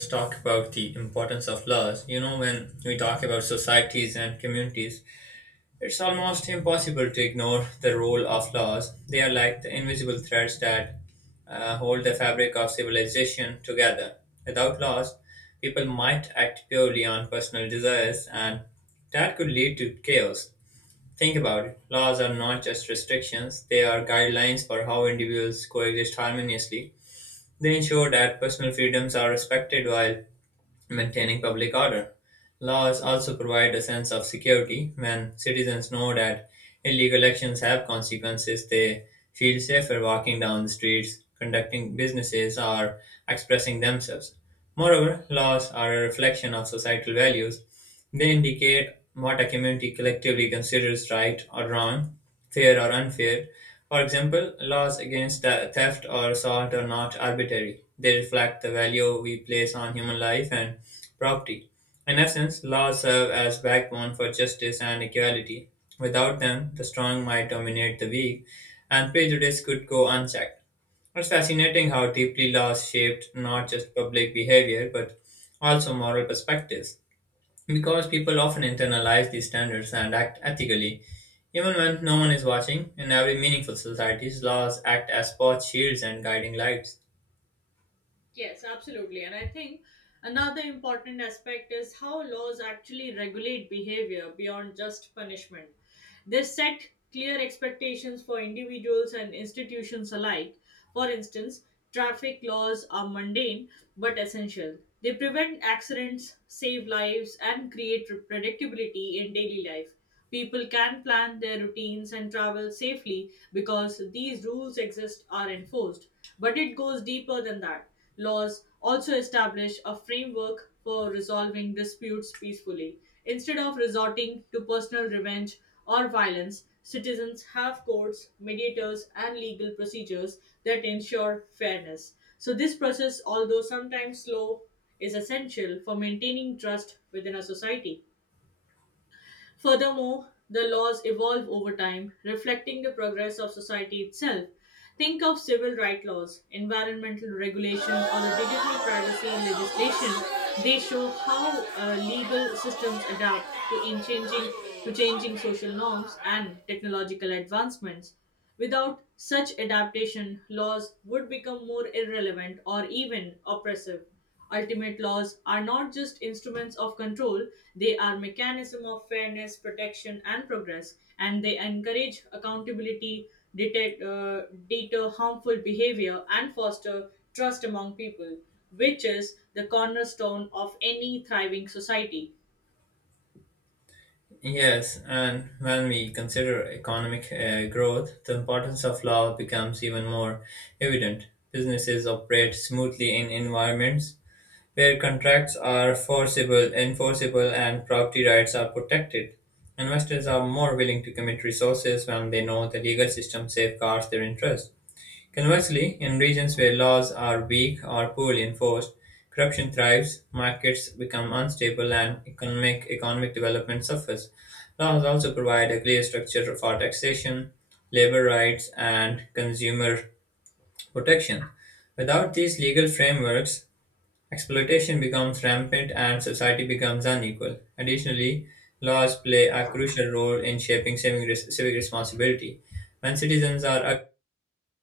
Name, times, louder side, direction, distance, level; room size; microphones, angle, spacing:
voice 1, 0.0-5.4 5.8-11.0 11.5-14.1 14.5-15.1 15.6-18.6 19.1-20.4 21.2-26.9 27.1-27.3 27.6-30.2 30.9-32.0 32.6-39.0 39.4-41.1 41.4-44.3 44.8-47.6 48.1-52.1 52.5-60.7 61.2-61.6 62.1-65.6 66.0-70.5 71.1-75.1 75.6-76.9 77.7-80.9 81.5-86.9 184.4-191.2 191.5-194.1 194.8-199.3 199.8-204.6 205.0-208.9 209.3-217.4 217.9-220.0 220.9-221.5 222.0-223.6 224.3-228.5 228.8-232.5 233.0-233.9, equal, 10° left, 1.0 m, -25 dB
voice 2, 88.3-89.8 90.2-95.7 96.0-96.9 97.1-100.5 100.9-101.6 101.9-109.9 110.3-113.2 113.5-116.0 116.4-117.8 118.2-120.6 120.9-122.9 123.3-125.5 125.9-126.6 126.8-130.3 130.6-132.1 132.4-134.6 135.0-136.8 137.1-138.0 139.2-144.4 144.7-158.1 158.6-164.0 164.5-167.5 167.7-170.9 171.2-173.2 173.5-177.1 177.3-178.4 178.7-182.3 229.6-229.7, left 2 dB, 50° left, 0.7 m, -30 dB
sound 1, 147.7-156.5, right 3 dB, 30° right, 1.1 m, -32 dB
4.3 x 2.5 x 2.2 m
head